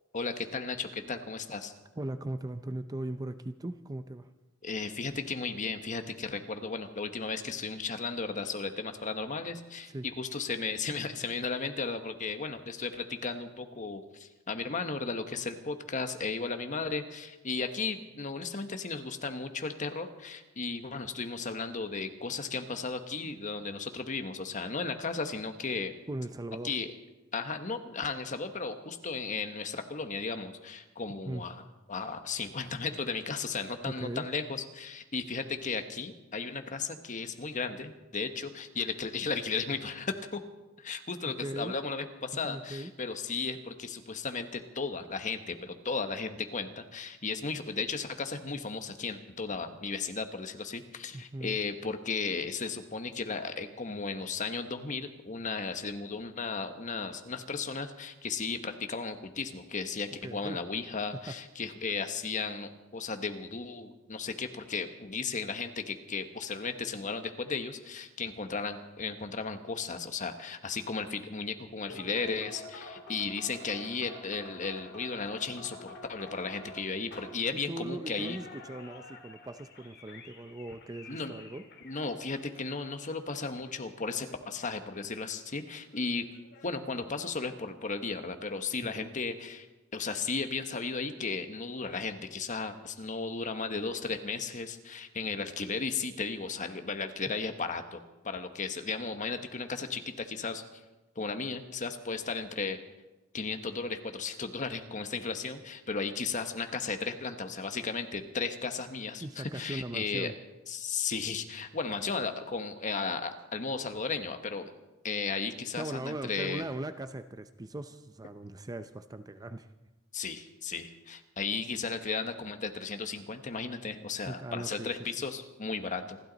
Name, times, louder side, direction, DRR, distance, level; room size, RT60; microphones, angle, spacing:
voice 1, 0.1-1.7 4.6-25.9 26.6-26.9 27.3-40.4 40.8-78.4 81.1-81.4 81.8-86.3 86.6-89.7 89.9-100.8 101.1-102.8 103.3-110.3 110.7-114.7 115.0-116.6 120.1-126.2, left 4 dB, 40° left, 7 dB, 1.2 m, -35 dB
voice 2, 2.0-4.3 9.9-10.1 26.1-26.7 31.3-31.4 33.9-34.3 41.4-41.7 42.4-42.9 51.1-51.6 60.2-60.6 61.3-61.4 71.9-72.1 77.7-81.6 89.0-89.1 109.2-110.3 115.8-119.7 124.3-124.9, right 1 dB, 20° right, 10 dB, 0.5 m, -39 dB
sound 1, 71.9-85.0 85.3-85.4 85.9-87.9, left 2 dB, 55° left, 2.2 m, -50 dB
28.0 x 12.0 x 4.0 m, 1.1 s
head